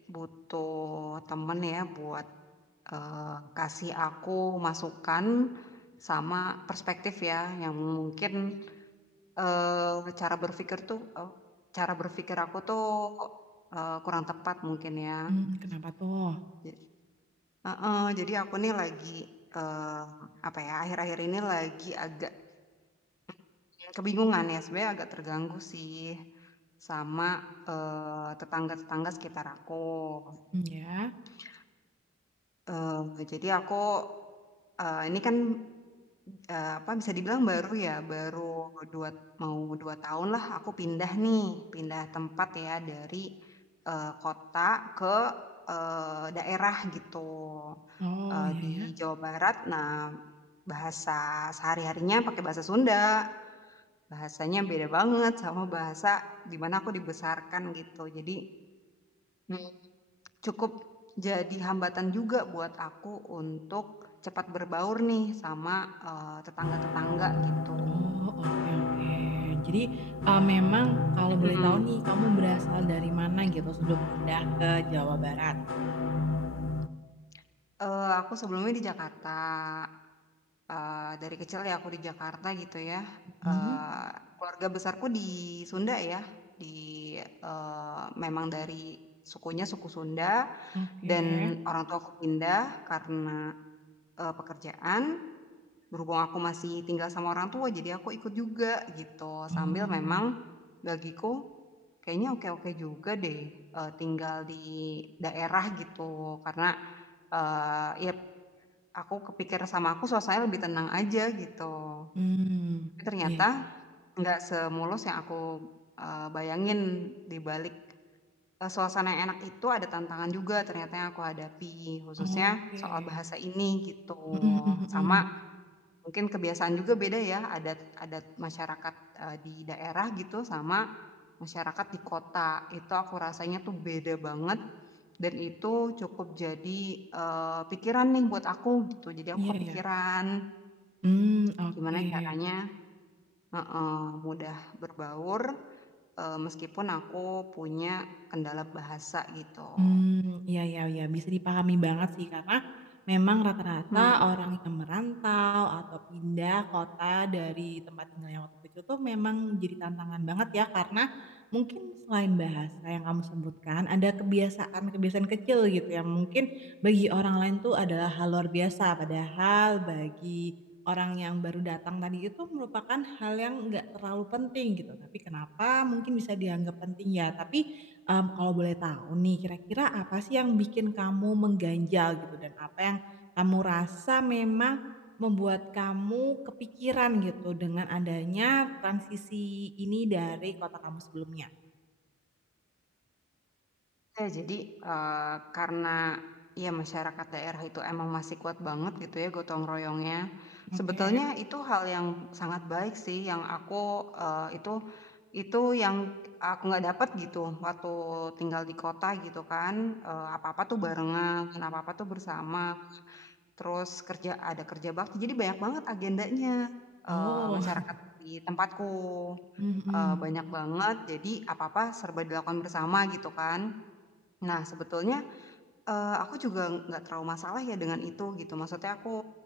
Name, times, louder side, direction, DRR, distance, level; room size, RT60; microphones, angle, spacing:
voice 1, 0.1-2.2 2.9-8.7 9.4-11.3 11.7-13.3 13.7-15.4 17.6-19.3 19.5-20.1 20.4-22.3 23.8-26.2 26.9-30.4 31.4-31.6 32.7-34.1 34.8-35.6 36.3-39.1 39.4-43.6 43.9-45.3 45.7-50.2 50.7-53.5 54.1-58.4 59.5-59.7 60.4-60.7 61.2-63.8 64.2-68.2 71.4-71.9 77.8-79.9 80.7-83.2 83.4-84.1 84.4-86.3 86.6-89.0 89.3-93.5 94.2-95.2 95.9-100.3 100.8-101.4 102.1-107.1 107.3-108.1 108.9-112.1 113.0-113.7 114.2-115.7 116.0-117.7 118.6-125.2 126.1-130.9 131.4-134.6 135.2-140.4 141.8-142.7 143.5-145.6 146.2-148.0 148.3-149.8 153.9-154.2 194.2-196.2 196.6-206.1 206.4-212.8 213.1-216.7 217.0-217.8 218.2-219.4 219.9-223.7 224.4-225.5 225.9-229.2, left 2 dB, 15° left, 10 dB, 0.8 m, -33 dB
voice 2, 15.3-16.4 30.5-31.1 48.0-48.9 67.9-75.5 83.4-83.8 90.7-91.5 99.5-100.3 112.1-112.9 113.2-113.4 122.2-123.2 124.4-125.2 139.3-139.8 141.0-142.3 149.8-152.6 153.1-155.8 156.1-158.5 158.9-161.1 161.5-170.5 170.9-174.8 175.3-183.0 183.4-184.8 185.2-186.4 186.8-190.5 190.8-191.5 200.7-201.2 217.1-217.8 219.6-220.2, right 2 dB, 35° right, 13 dB, 0.7 m, -29 dB
sound 1, 66.6-76.9, left 3 dB, 75° left, 0.8 m, -32 dB
23.0 x 17.0 x 9.4 m, 1.5 s
head